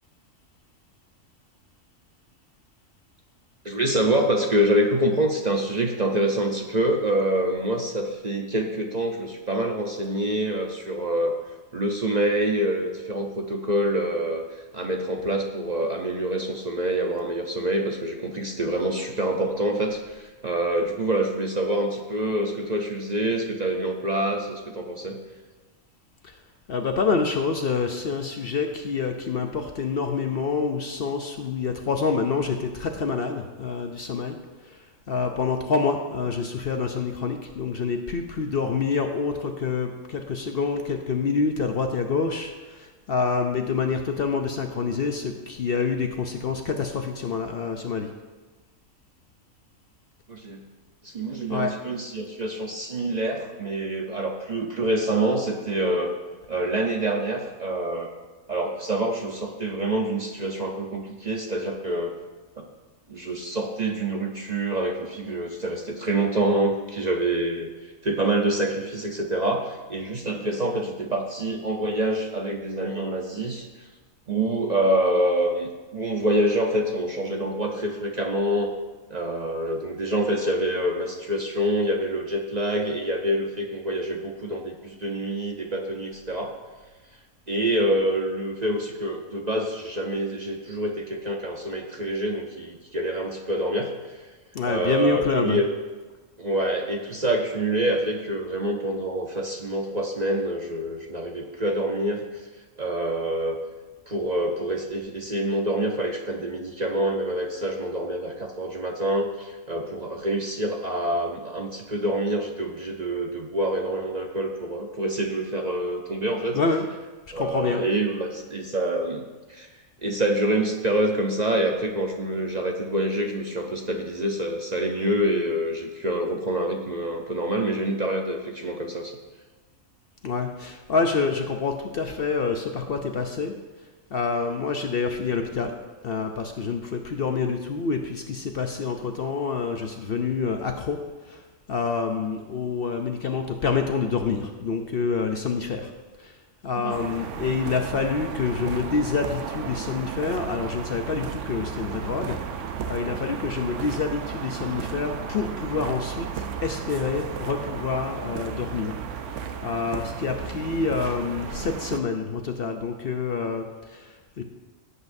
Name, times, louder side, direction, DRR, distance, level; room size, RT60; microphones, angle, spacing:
voice 1, 3.6-11.3 11.7-25.2 50.3-50.6 51.0-56.1 56.5-58.1 58.5-62.1 62.6-62.7 63.1-67.7 68.0-73.9 74.3-78.7 79.1-86.5 87.5-94.2 94.7-95.7 96.4-102.5 102.8-103.6 104.1-116.6 117.3-119.7 120.0-129.1 146.7-147.0, right 1 dB, 40° right, 2 dB, 0.7 m, -26 dB
voice 2, 26.7-48.1 51.5-51.8 94.5-95.6 116.5-116.9 117.4-117.9 130.2-133.6 134.1-145.9 146.2-164.4, left 5 dB, 55° left, 5 dB, 0.7 m, -27 dB
sound 1, 146.9-162.0, right 7 dB, 70° right, 0.9 m, -34 dB
16.5 x 8.2 x 2.6 m, 1.3 s
omnidirectional pair, 1.4 m